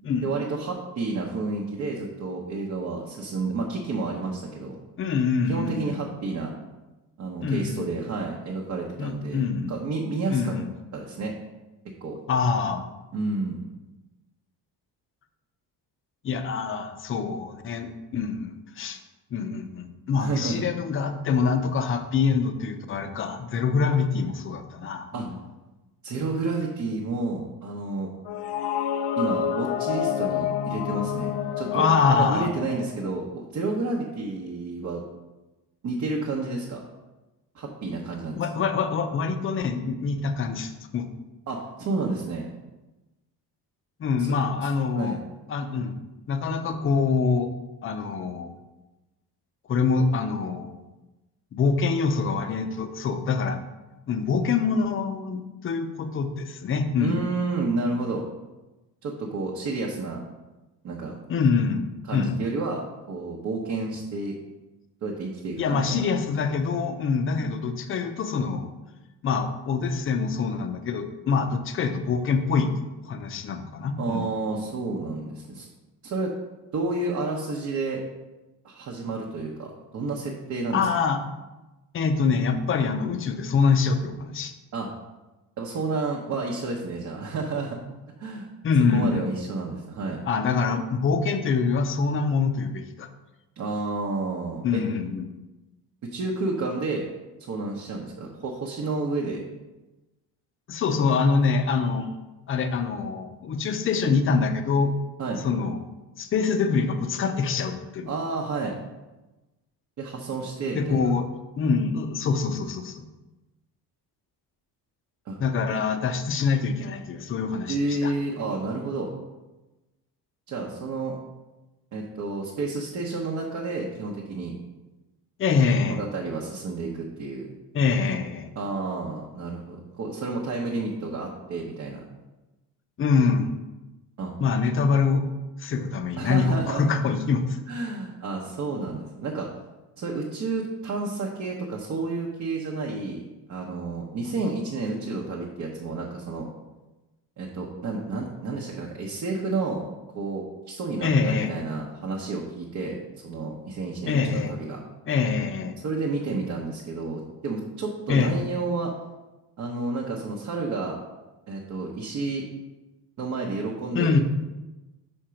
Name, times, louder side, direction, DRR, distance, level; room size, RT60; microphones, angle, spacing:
voice 1, 0.2-4.8 5.5-6.5 7.2-9.4 9.7-10.6 10.9-11.3 11.8-12.2 13.1-13.6 20.2-20.6 25.1-25.2 26.0-28.1 29.2-35.0 35.8-36.8 37.5-38.5 41.5-42.5 44.2-44.3 44.9-45.2 57.0-58.2 59.0-60.2 60.8-61.1 62.0-62.8 63.1-64.4 65.0-66.1 74.0-75.7 76.0-76.3 76.7-78.0 78.6-80.8 84.7-84.9 85.6-87.8 88.2-88.5 88.9-90.2 93.6-94.8 96.1-97.1 97.4-99.4 105.2-105.4 108.1-108.7 110.0-111.1 115.3-115.4 117.7-119.1 120.5-121.2 121.9-124.5 125.9-127.5 128.6-132.0 134.2-134.3 136.2-136.9 137.7-139.5 140.0-146.5 147.4-149.8 150.1-154.8 155.8-158.9 159.6-161.0 161.5-162.4 163.2-164.2, right 3 dB, 45° right, -1 dB, 0.9 m, -30 dB
voice 2, 5.0-6.1 7.4-7.9 9.0-9.7 10.3-10.7 12.3-12.9 16.2-19.0 19.3-25.4 31.7-32.5 38.3-41.1 44.0-45.2 45.5-46.0 46.3-47.5 47.8-48.5 49.7-50.7 51.5-53.6 54.1-57.2 61.3-62.4 65.6-68.7 69.2-72.7 73.1-74.3 80.7-81.2 81.9-84.5 88.6-89.3 90.3-93.1 94.6-95.2 100.7-102.1 102.5-104.9 105.3-105.9 106.2-108.1 110.7-111.3 111.6-113.1 115.4-118.1 125.4-126.0 127.7-128.5 133.0-133.5 134.4-135.2 135.6-137.6 151.0-151.5 154.1-154.5 155.1-155.7 158.1-158.3 163.9-164.2, left 5 dB, 35° left, 8 dB, 0.5 m, -25 dB
sound 1, 28.2-33.2, left 9 dB, 85° left, 0.5 m, -29 dB
5.7 x 4.4 x 6.2 m, 1.1 s
cardioid pair, 175°, 39 cm